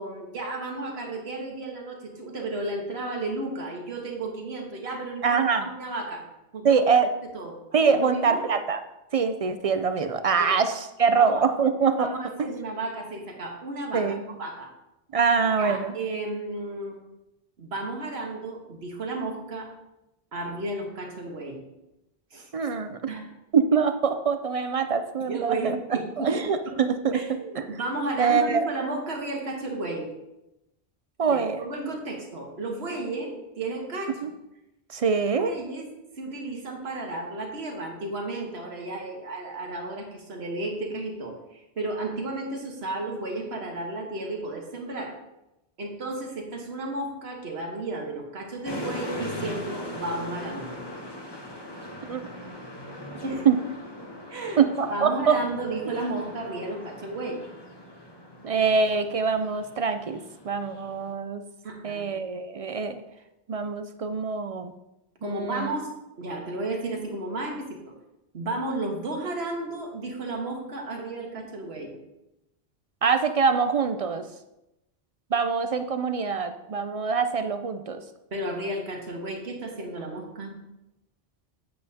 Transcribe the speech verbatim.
ya vamos a carretear hoy día en la noche, chuta, pero la entrada vale lucas y yo tengo quinientos, ya, pero no Ajá. una vaca. Sí, eh, todo. sí, juntar plata. Sí, sí, sí, es lo mismo. ¡Ah, qué robo! Vamos a hacer una vaca, se dice acá, una vaca, sí. no vaca. Ah, bueno. Eh, vamos arando, dijo la mosca, arriba de los cachos del güey. No, tú me matas. Vamos arando, dijo la mosca, arriba del cacho del güey. Pongo el contexto. Los bueyes tienen cacho. Sí. Los bueyes se utilizan para arar la tierra. Antiguamente, ahora ya hay aradoras que son eléctricas y todo. Pero antiguamente se usaban los bueyes para arar la tierra y poder sembrar. Entonces, esta es una mosca que va arriba de los cachos del buey diciendo, vamos arando. Vamos arando, dijo la mosca, arriba de los cachos del buey. Eh, que vamos tranquis, vamos, eh, eh, vamos como... Como vamos, ya, te lo voy a decir así como más específico. Vamos los dos arando, dijo la mosca, arriba del cacho del buey. Hace que vamos juntos. Vamos en comunidad, vamos a hacerlo juntos. Pero arriba del cacho del buey, ¿qué está haciendo la mosca?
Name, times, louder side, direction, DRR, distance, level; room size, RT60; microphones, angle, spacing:
voice 1, 0.0-6.2 6.5-6.8 7.3-7.6 7.9-8.5 10.4-10.6 11.1-11.5 12.0-14.7 15.6-17.0 17.6-19.7 20.3-21.6 22.3-22.5 23.1-23.2 25.3-26.3 26.7-26.8 27.1-30.1 31.3-34.2 35.4-35.9 36.2-45.1 45.8-50.8 53.2-53.5 54.3-54.6 54.9-57.4 61.6-62.1 65.2-65.9 66.2-67.9 68.3-71.9 78.3-80.5, right 2 dB, 85° right, 1 dB, 1.6 m, -33 dB
voice 2, 5.2-5.7 6.6-7.1 7.7-8.8 9.1-12.1 13.9-14.2 15.1-15.9 22.5-23.0 23.5-27.2 27.6-27.7 28.2-28.7 31.2-31.6 34.2-34.3 34.9-35.5 52.1-52.3 53.5-53.6 54.6-55.4 58.4-60.2 60.4-61.4 61.8-63.0 63.5-64.7 65.2-65.7 73.0-74.2 75.3-78.0, right 5 dB, 55° right, 9 dB, 0.4 m, -24 dB
sound 1, 48.6-61.1, left 1 dB, 25° left, 0.9 m, -40 dB
8.6 x 7.6 x 2.8 m, 0.93 s
omnidirectional pair, 1.0 m